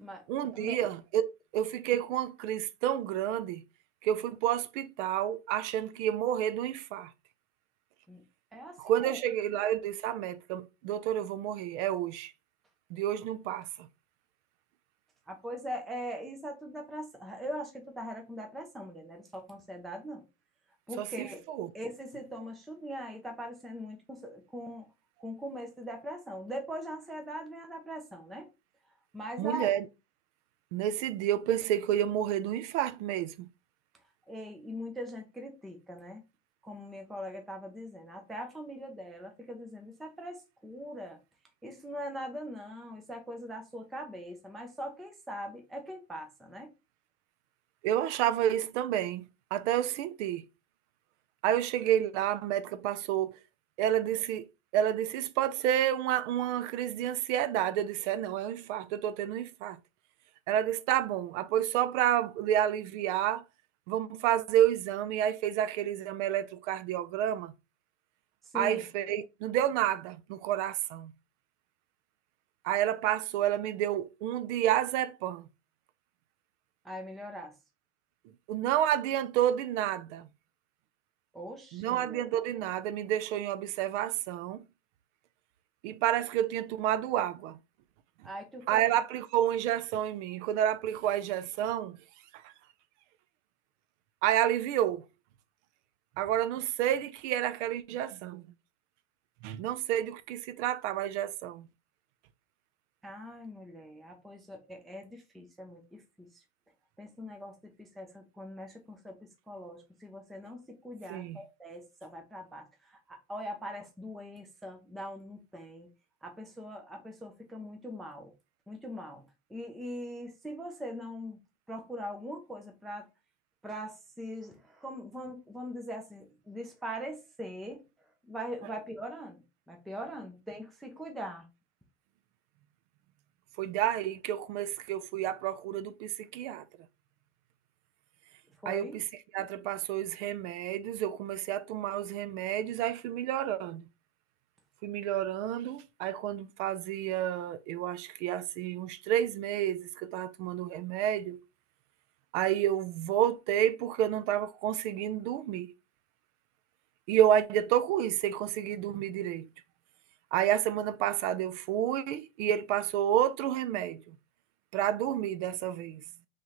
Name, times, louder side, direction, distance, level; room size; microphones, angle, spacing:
voice 1, 0.3-3.6 4.0-7.1 8.8-12.3 12.9-13.9 21.0-21.7 29.4-29.9 30.7-33.5 47.8-50.4 51.4-53.4 53.8-54.5 54.7-59.8 60.5-63.4 63.9-67.5 68.5-71.1 72.6-75.5 78.5-80.3 81.7-84.6 85.8-87.6 88.7-92.0 92.3-92.5 94.2-95.1 96.2-98.4 99.4-101.7 111.1-111.4 133.6-136.6 138.7-139.0 139.3-143.9 144.8-151.4 152.3-155.7 157.1-159.5 160.3-164.2 164.7-166.0, right 11 dB, 60° right, 0.5 m, -30 dB
voice 2, 8.5-9.2 15.3-20.2 20.9-21.4 21.7-24.9 25.2-28.5 29.1-29.7 34.3-36.2 36.6-41.2 41.6-46.7 68.5-68.8 76.8-77.5 81.3-82.3 88.2-88.9 103.0-106.4 107.0-115.9 116.2-118.3 118.7-119.2 119.5-121.4 121.7-123.1 123.6-127.8 128.2-131.5 138.6-139.0, equal, ahead, 0.3 m, -41 dB
3.2 x 2.8 x 3.8 m
supercardioid pair, 120°, 41 cm